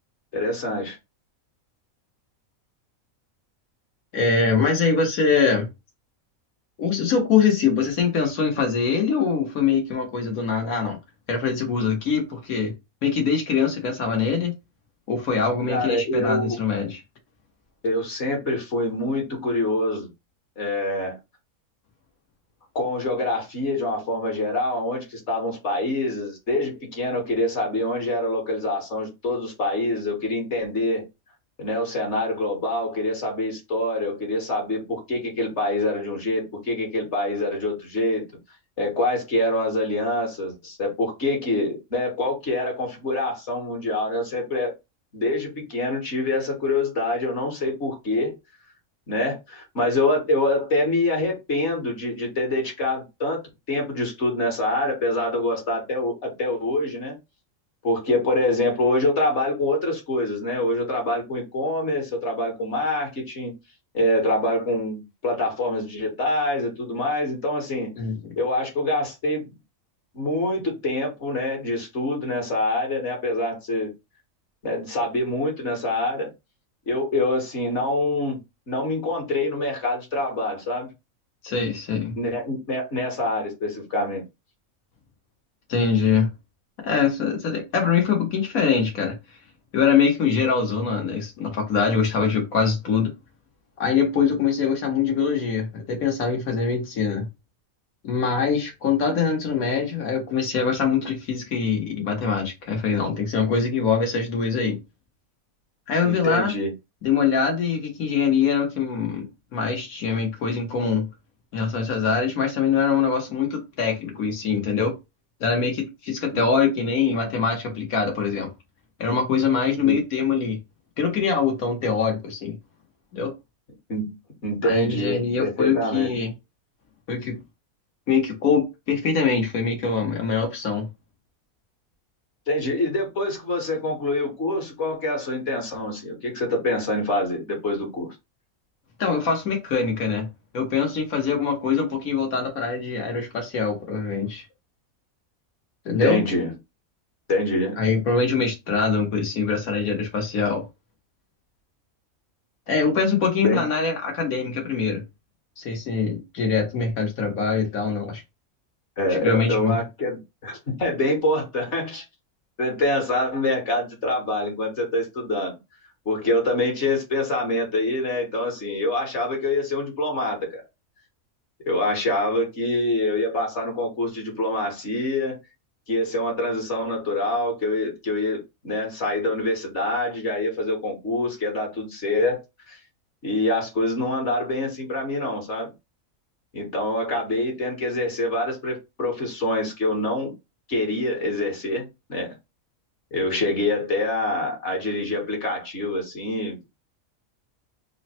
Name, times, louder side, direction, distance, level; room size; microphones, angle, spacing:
voice 1, 0.3-1.0 15.7-16.6 17.8-20.1 20.6-21.2 22.8-31.1 31.6-38.3 38.8-44.7 45.1-48.3 49.1-53.4 53.7-57.2 57.8-63.6 63.9-67.9 68.4-69.5 70.1-73.9 74.6-76.3 76.9-78.4 78.7-80.9 82.2-84.2 106.0-106.7 116.3-116.4 119.8-120.0 123.9-124.2 124.4-126.1 132.5-138.2 145.9-146.5 147.3-147.8 153.4-153.7 159.0-162.0 162.6-165.6 166.1-170.6 171.6-175.4 175.9-182.4 182.7-182.8 183.2-185.7 186.5-190.3 190.7-192.4 193.1-196.7, left 1 dB, 55° left, 1.6 m, -25 dB
voice 2, 4.1-5.7 6.8-11.0 11.3-12.7 13.0-14.5 15.1-17.0 68.0-68.2 81.4-82.1 85.7-86.3 86.8-89.2 89.7-93.1 93.8-97.3 98.0-104.8 105.9-106.5 107.0-111.1 111.5-114.9 115.4-118.5 119.0-120.6 121.0-122.5 123.1-123.3 124.7-126.3 127.1-127.4 128.1-130.9 139.0-140.3 140.5-144.4 145.9-146.2 147.8-150.6 152.7-155.0 155.6-158.2 159.1-159.8, left 5 dB, 80° left, 1.6 m, -23 dB
3.8 x 2.2 x 4.2 m
omnidirectional pair, 1.5 m